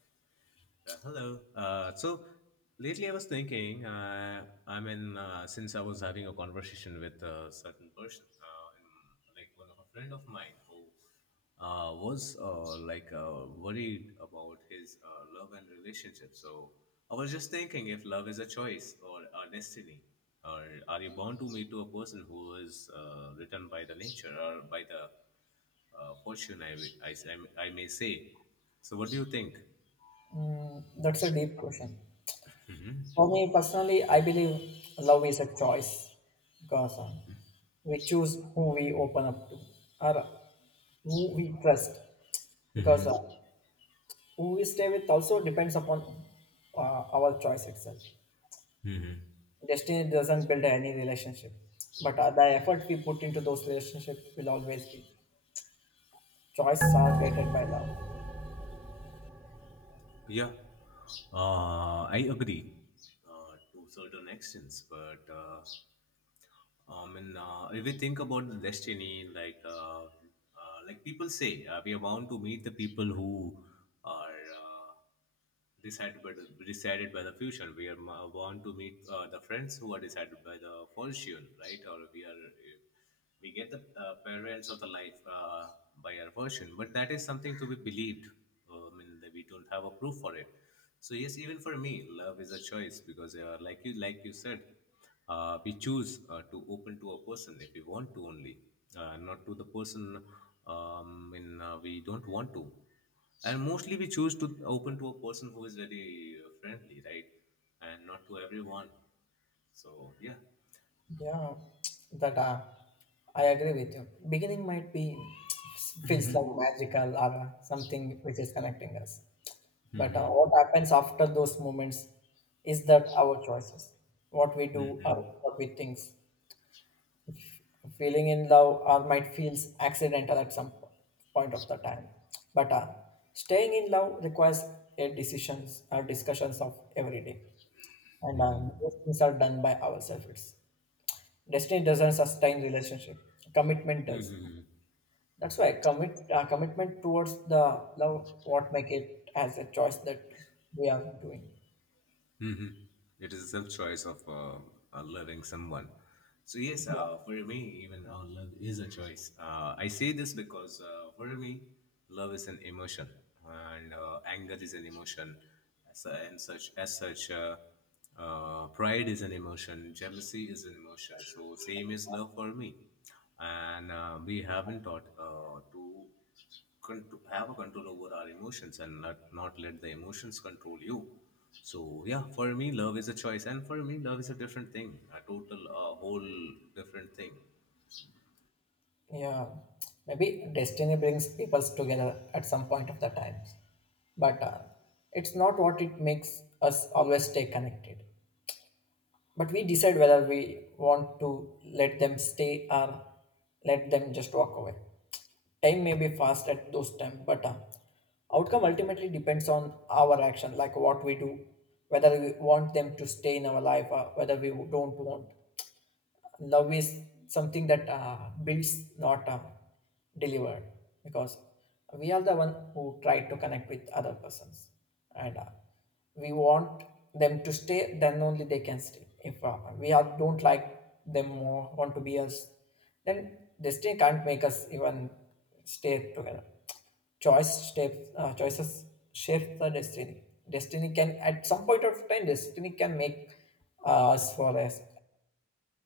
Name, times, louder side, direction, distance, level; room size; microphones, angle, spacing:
voice 1, 0.9-2.3 2.8-9.0 9.4-10.9 11.6-16.7 17.1-20.0 20.4-25.1 25.9-28.2 28.8-29.6 31.2-31.3 32.4-33.2 35.0-35.1 37.3-37.4 38.0-38.2 41.1-41.3 42.7-43.1 48.0-48.1 48.8-49.2 51.9-52.1 54.8-54.9 59.9-60.0 60.3-60.6 60.9-62.7 63.0-65.8 66.5-70.1 70.5-73.8 74.0-74.9 75.8-82.8 83.4-88.3 88.7-90.4 91.0-94.6 95.0-98.5 98.9-102.7 103.4-107.2 107.8-108.9 109.8-110.4 116.0-116.4 117.8-117.9 119.9-120.3 124.7-125.1 126.7-126.8 131.6-131.7 137.6-138.7 144.1-144.6 150.3-150.5 152.4-152.8 153.2-156.1 156.5-161.7 162.1-163.1 163.4-165.4 165.9-167.6 168.1-172.7 173.1-176.1 176.4-181.0 181.5-187.4 187.9-188.1, left 3 dB, 70° left, 1.0 m, -39 dB
voice 2, 30.3-31.9 32.3-32.4 33.2-36.0 36.7-37.2 37.8-39.7 40.0-40.3 41.0-41.9 42.3-42.4 42.8-43.2 44.4-46.2 46.7-48.0 49.6-51.3 52.0-55.0 56.5-57.9 111.1-112.6 113.3-119.1 120.0-122.0 122.6-123.9 124.3-126.0 127.3-127.5 127.8-130.7 131.3-132.1 132.5-132.9 133.4-134.7 135.0-137.4 138.2-140.4 141.1-141.2 141.5-143.2 143.5-144.2 145.4-149.0 149.3-150.2 150.7-151.4 156.9-157.1 171.1-171.3 171.6-171.7 172.1-172.2 189.1-189.6 190.1-193.4 194.2-194.6 195.1-196.3 196.6-197.9 198.5-198.6 199.4-203.0 203.6-204.7 205.6-207.6 208.3-211.4 211.9-215.2 216.4-217.0 217.3-219.5 220.2-220.6 221.0-221.3 221.9-224.4 225.1-225.4 226.2-226.8 227.1-228.8 229.2-230.7 231.1-232.4 233.1-235.1 235.7-236.4 237.2-238.8 239.1-240.1 240.5-243.1 243.8-245.0, left 2 dB, 30° left, 1.0 m, -29 dB
sound 1, 56.8-59.7 60.1-60.2, right 1 dB, 10° right, 1.6 m, -30 dB
27.5 x 15.0 x 9.9 m
head